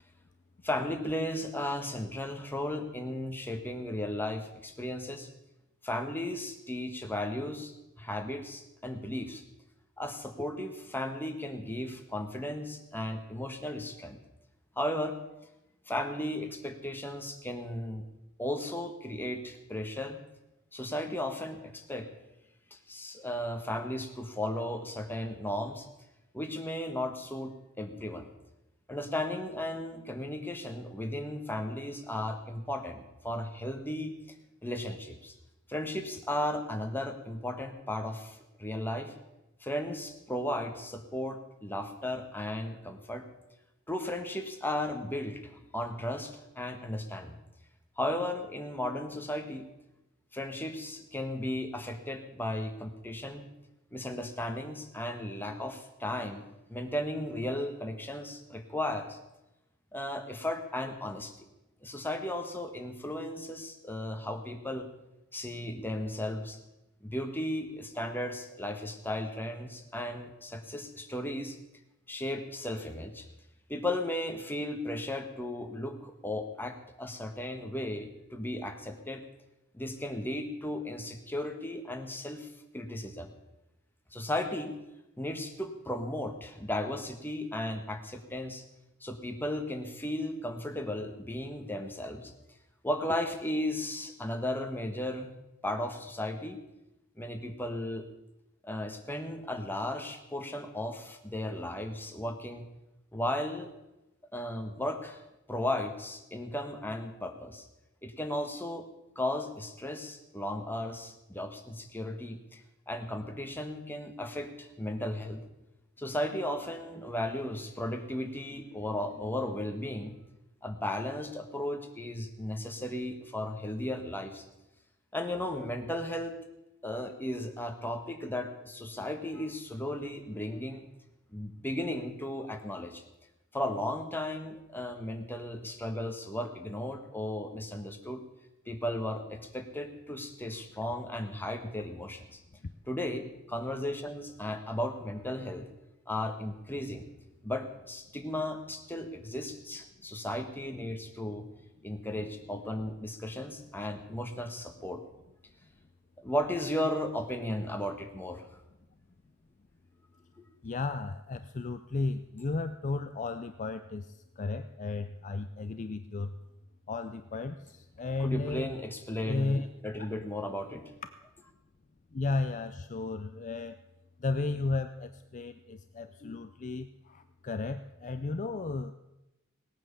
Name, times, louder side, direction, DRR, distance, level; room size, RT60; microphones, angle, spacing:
voice 1, 0.6-5.3 5.8-9.4 10.0-14.2 14.8-15.2 15.9-18.1 18.4-20.2 20.7-22.1 22.7-25.9 26.3-28.3 28.9-34.2 34.6-35.3 35.7-39.1 39.6-43.2 43.9-47.4 48.0-49.7 50.3-53.5 53.9-59.2 59.9-61.5 61.8-64.9 65.3-66.6 67.0-71.6 72.1-73.3 73.7-79.2 79.7-83.3 84.1-84.7 85.2-88.6 89.0-92.3 92.8-95.3 95.6-96.6 97.2-98.1 98.6-102.7 103.1-103.7 104.3-105.2 105.5-107.7 108.0-108.9 109.1-115.5 116.0-120.2 120.6-124.4 125.1-126.3 126.8-130.8 131.3-133.0 133.5-138.2 138.7-142.4 142.9-145.7 146.1-147.1 147.4-151.5 151.8-155.0 156.2-158.4 160.3-160.4 168.2-170.9, left 1 dB, 10° left, 4 dB, 1.4 m, -35 dB
voice 2, 160.6-166.3 166.9-168.7 169.3-169.7 172.1-173.8 174.2-178.9, left 3 dB, 35° left, 10 dB, 0.5 m, -34 dB
18.0 x 9.1 x 6.9 m, 0.95 s
head